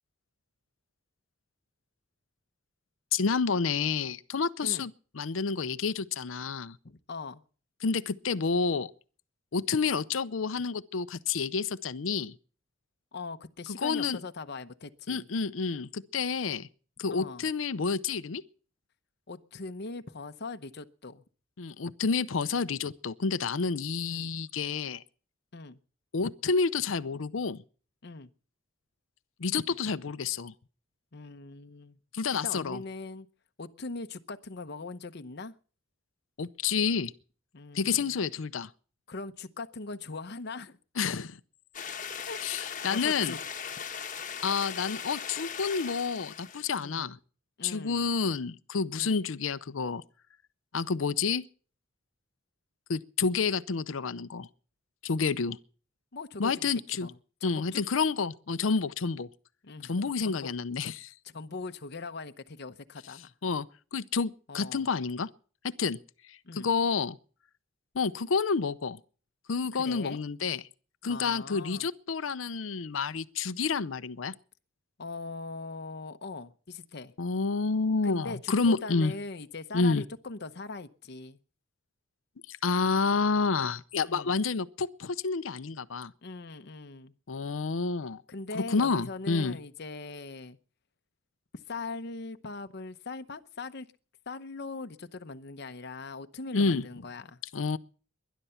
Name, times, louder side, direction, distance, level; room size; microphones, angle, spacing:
voice 1, 3.1-4.9 5.2-6.8 7.8-8.9 9.5-12.3 13.8-14.2 15.1-16.7 17.0-18.4 21.6-25.0 26.1-27.6 29.4-30.5 32.1-32.8 36.4-37.1 37.7-38.7 41.0-41.4 42.4-43.4 44.4-47.2 47.6-50.0 50.7-51.4 52.9-54.5 55.0-55.6 56.4-57.1 57.4-59.3 59.8-61.1 63.4-63.7 63.9-65.3 65.6-66.0 66.3-67.2 67.9-69.0 69.5-70.6 71.0-74.3 77.2-79.1 79.7-80.0 82.5-86.1 87.3-88.2 88.5-89.6 96.5-96.8 97.5-97.8, left 5 dB, 80° left, 0.6 m, -29 dB
voice 2, 6.8-7.4 13.1-15.3 17.1-17.4 19.3-21.2 24.0-24.3 25.5-25.8 28.0-28.3 31.1-32.0 32.4-33.3 33.6-35.5 37.5-38.1 39.1-40.8 42.3-42.6 42.9-43.4 43.7-43.8 46.8-47.1 47.6-48.1 48.9-49.2 56.1-57.8 59.6-60.6 61.2-63.3 64.5-64.9 66.4-66.7 69.7-70.2 71.0-71.9 75.0-77.1 78.0-81.4 84.0-84.3 86.2-87.1 88.3-90.6 91.7-93.9 94.3-97.4, left 3 dB, 55° left, 0.8 m, -41 dB
sound 1, 41.7-46.8, left 7 dB, 40° left, 1.3 m, -39 dB
20.0 x 11.5 x 5.7 m
head